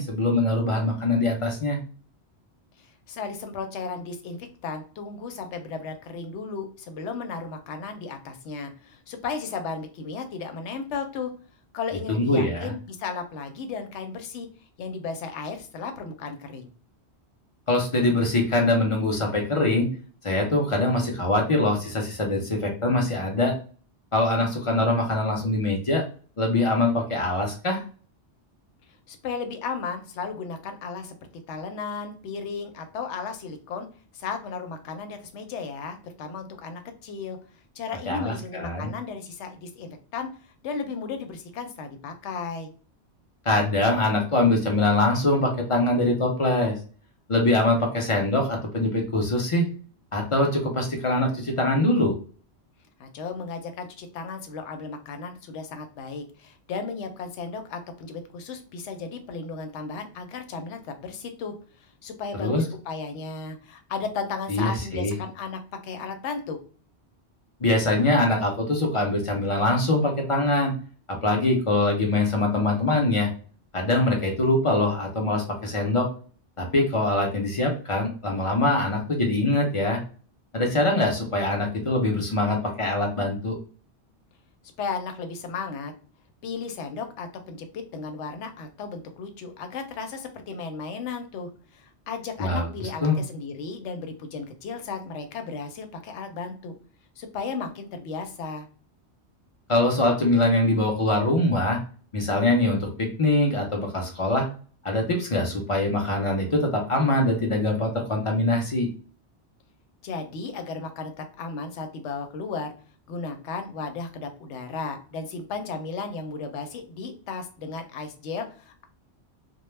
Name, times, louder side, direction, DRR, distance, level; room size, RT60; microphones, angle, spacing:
voice 1, 0.0-1.8 12.1-12.7 17.7-19.9 20.2-23.5 24.1-26.0 26.4-27.8 38.1-38.9 43.5-46.8 47.3-49.7 50.1-52.2 62.4-62.6 64.5-65.1 67.6-70.7 71.1-73.3 73.7-76.1 76.6-80.0 80.5-83.6 92.4-93.2 99.7-101.8 102.1-104.5 104.8-108.9, left 2 dB, 40° left, 1 dB, 0.4 m, -23 dB
voice 2, 2.8-11.3 11.7-14.5 14.8-16.7 29.1-31.1 31.5-33.9 34.1-37.4 37.8-40.3 40.6-42.7 53.0-61.5 61.8-66.6 84.8-85.9 86.4-96.8 97.2-98.7 110.0-112.7 113.1-118.8, left 5 dB, 85° left, 6 dB, 0.9 m, -35 dB
2.2 x 2.0 x 3.1 m, 0.39 s
omnidirectional pair, 1.2 m